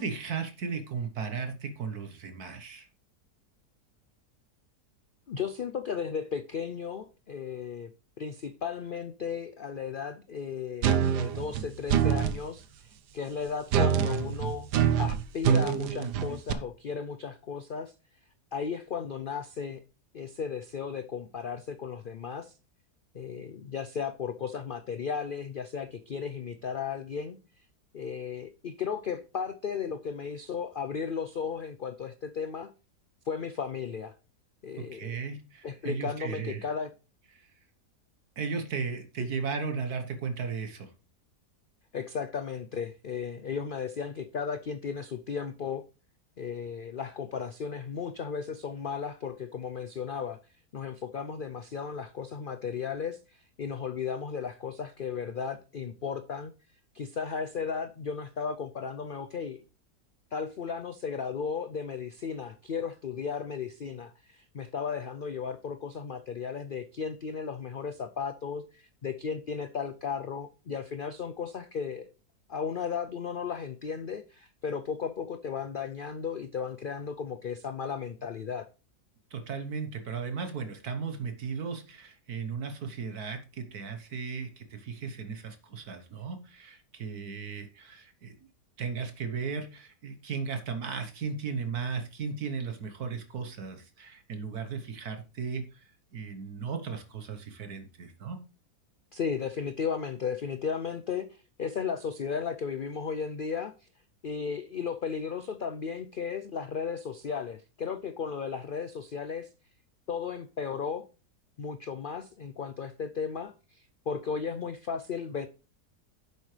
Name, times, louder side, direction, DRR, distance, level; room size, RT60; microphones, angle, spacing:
voice 1, 0.0-2.9 34.8-36.6 37.3-37.5 38.4-40.9 79.3-88.3 88.8-98.4, right 5 dB, 70° right, 7 dB, 1.7 m, -36 dB
voice 2, 5.3-7.9 8.2-14.7 15.0-17.9 18.5-19.8 20.1-22.5 23.1-27.4 27.9-32.7 33.3-34.1 34.6-35.1 35.6-36.9 41.9-45.8 46.4-50.4 50.7-56.5 56.9-59.6 60.3-72.1 72.5-78.7 99.1-103.7 104.2-109.5 110.1-111.1 111.6-113.5 114.1-115.5, left 6 dB, 70° left, 10 dB, 0.5 m, -35 dB
sound 1, 10.8-12.4 13.7-16.5, right 8 dB, 85° right, 1.5 m, -25 dB
11.0 x 7.8 x 3.3 m, 0.32 s
omnidirectional pair, 1.7 m